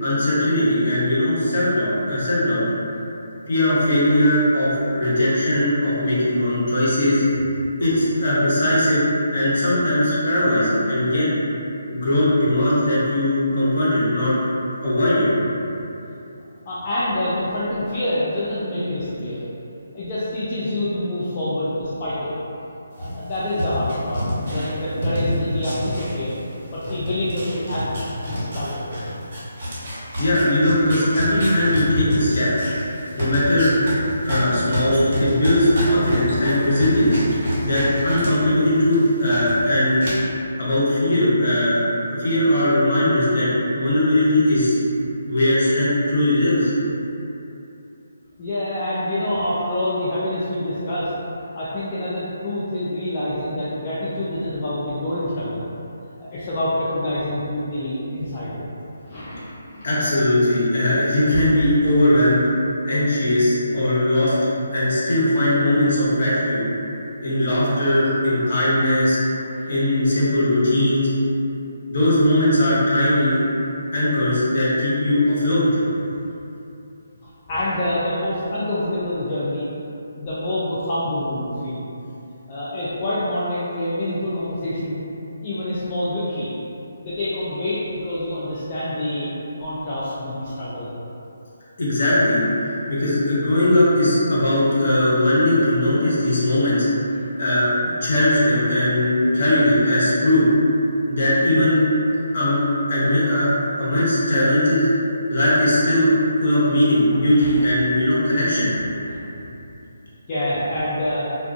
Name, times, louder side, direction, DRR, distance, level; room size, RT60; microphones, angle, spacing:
voice 1, 0.0-2.6 3.5-7.2 7.8-9.0 9.3-11.3 11.9-14.3 14.8-15.3 30.2-32.5 33.2-33.7 34.2-37.2 37.6-40.0 40.6-41.8 42.1-44.8 45.2-46.7 59.8-62.4 62.9-64.4 64.7-66.6 67.2-69.2 69.7-71.1 71.9-73.4 73.9-75.8 91.8-92.4 92.9-96.9 97.4-100.5 101.1-101.8 102.3-102.6 102.9-103.5 103.8-104.9 105.3-106.1 106.4-108.7, left 1 dB, 55° left, -8 dB, 0.8 m, -19 dB
voice 2, 16.7-19.4 19.9-22.3 23.0-26.3 26.7-27.9 28.2-28.7 48.4-51.1 51.5-55.7 56.2-58.6 59.0-59.8 77.2-79.6 80.2-81.9 82.5-85.0 85.4-86.5 87.0-89.3 89.6-90.9 107.4-107.6 109.1-109.2 110.3-111.3, left 1 dB, 35° left, -11 dB, 0.4 m, -26 dB
sound 1, 23.0-26.6 26.8-38.3 38.6-39.5 40.0-40.1, equal, 50° right, 1.0 m, -27 dB
2.3 x 2.3 x 2.4 m, 2.8 s
figure-of-eight pair, 150°, 0 cm